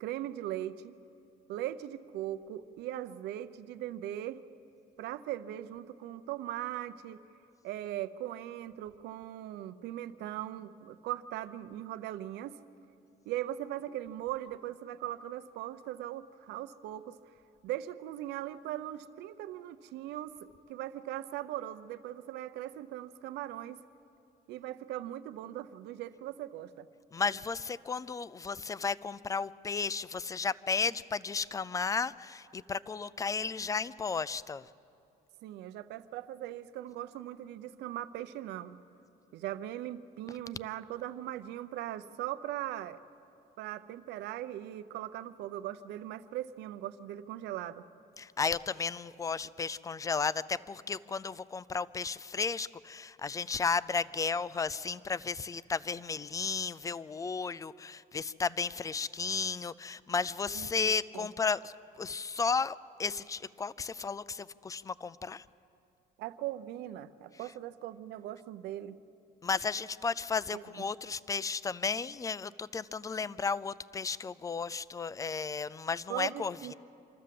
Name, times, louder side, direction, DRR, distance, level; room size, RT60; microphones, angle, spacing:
voice 1, 0.0-1.0 1.5-4.4 5.0-7.2 7.6-12.6 13.3-17.2 17.6-23.8 24.5-26.9 35.4-38.8 39.3-43.0 43.6-47.8 60.5-61.3 66.2-69.0 70.5-70.6 76.1-76.7, right 13 dB, 85° right, 13 dB, 0.7 m, -39 dB
voice 2, 27.1-34.7 48.2-65.4 69.4-76.7, left 5 dB, 20° left, 18 dB, 0.4 m, -34 dB
25.5 x 13.5 x 7.6 m, 2.7 s
cardioid pair, 110°, 17 cm